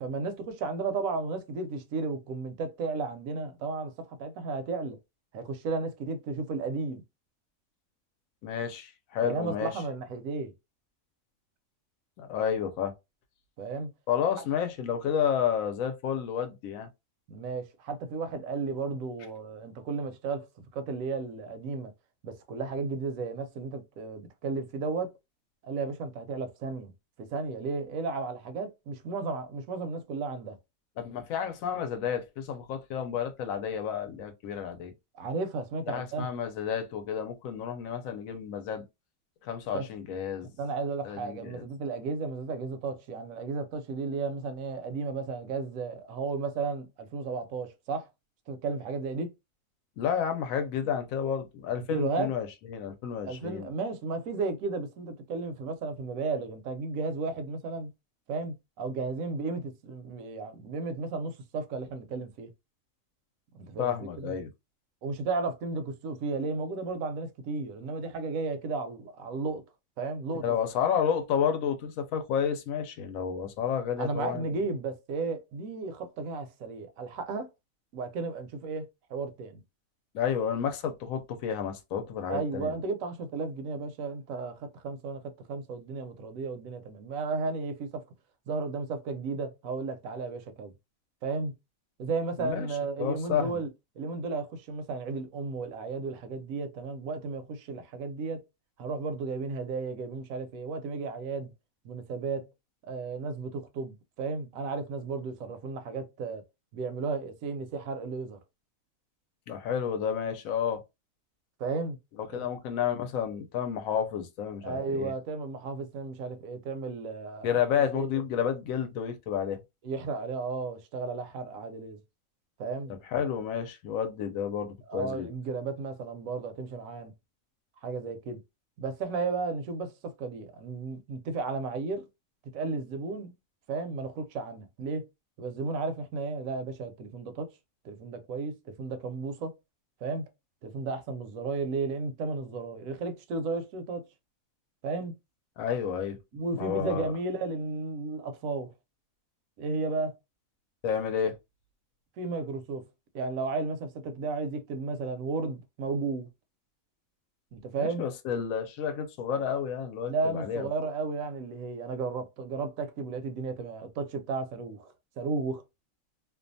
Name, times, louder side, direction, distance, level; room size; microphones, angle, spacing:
voice 1, 0.0-5.0 5.3-7.0 9.2-10.5 13.6-13.9 17.3-21.9 22.2-25.1 25.6-26.9 27.2-30.6 35.1-36.3 39.7-39.9 40.4-48.1 48.5-49.3 51.9-52.3 53.2-57.9 58.3-62.5 63.5-64.3 65.0-69.6 70.0-70.6 74.0-77.5 77.9-79.6 82.3-88.0 88.5-90.7 91.2-91.5 92.0-93.7 94.0-98.4 98.8-101.5 101.8-102.5 102.9-106.4 106.7-108.4 111.6-112.0 112.3-112.5 114.6-118.2 119.8-122.0 122.6-123.0 124.9-127.1 127.8-128.4 128.8-132.0 132.5-133.3 133.7-135.1 135.4-137.5 137.8-139.5 140.0-140.3 140.6-144.1 144.8-145.1 146.3-148.7 149.6-150.1 152.2-152.9 153.1-156.3 157.5-158.1 160.1-165.6, right 4 dB, 80° right, 1.0 m, -34 dB
voice 2, 8.4-9.7 12.2-12.9 14.1-16.9 31.0-34.9 35.9-38.8 39.4-40.5 41.0-41.6 50.0-53.7 63.8-64.5 70.4-74.5 80.1-82.7 92.4-92.7 93.0-93.6 109.5-110.8 112.2-115.1 117.4-119.6 123.1-125.3 145.6-146.2 146.5-147.1 150.8-151.4 157.8-160.7, left 8 dB, 85° left, 1.0 m, -31 dB
2.5 x 2.2 x 2.6 m
omnidirectional pair, 1.4 m